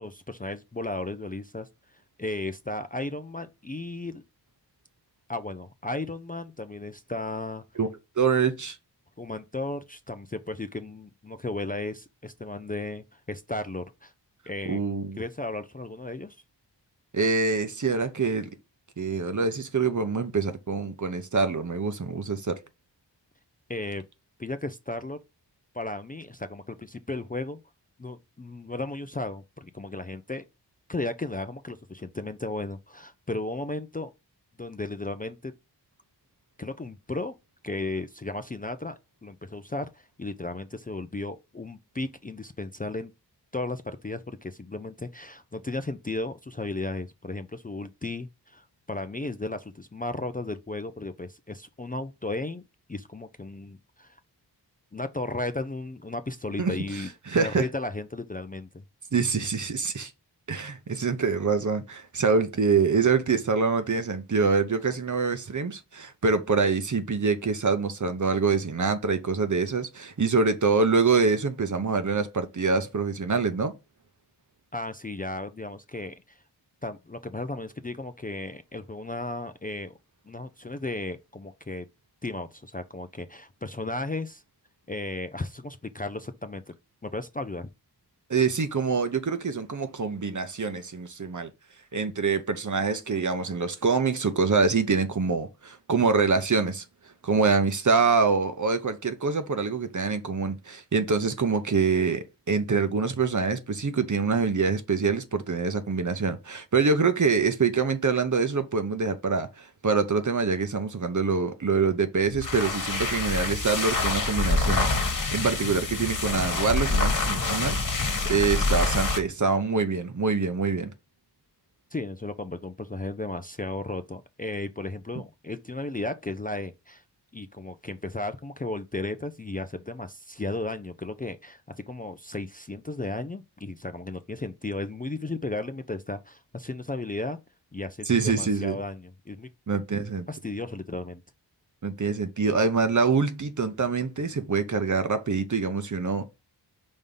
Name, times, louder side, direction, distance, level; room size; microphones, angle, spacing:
voice 1, 0.0-1.7 2.2-4.2 5.3-7.6 9.2-14.1 14.5-14.8 15.2-16.4 23.7-24.0 24.4-25.2 25.7-27.6 28.0-30.4 30.9-34.1 34.6-35.5 36.6-37.3 37.6-38.9 39.2-43.1 43.5-52.6 52.9-54.1 54.9-57.1 57.4-58.8 74.7-76.4 76.8-80.0 80.3-81.9 82.2-84.4 84.9-86.7 87.0-87.7 121.9-127.0 127.3-131.6 131.9-137.4 137.7-139.5 139.9-141.2, left 2 dB, 20° left, 0.4 m, -34 dB
voice 2, 8.2-8.8 14.7-15.2 17.1-18.5 19.0-22.6 56.6-57.6 59.1-60.1 60.5-73.7 88.3-91.5 91.9-96.8 97.2-117.8 118.3-120.9 138.1-138.8 139.7-140.3 141.8-146.3, right 4 dB, 45° right, 0.8 m, -25 dB
sound 1, 112.3-119.3, left 3 dB, 50° left, 1.3 m, -26 dB
5.3 x 3.6 x 5.5 m
wide cardioid pair, 95°, 42 cm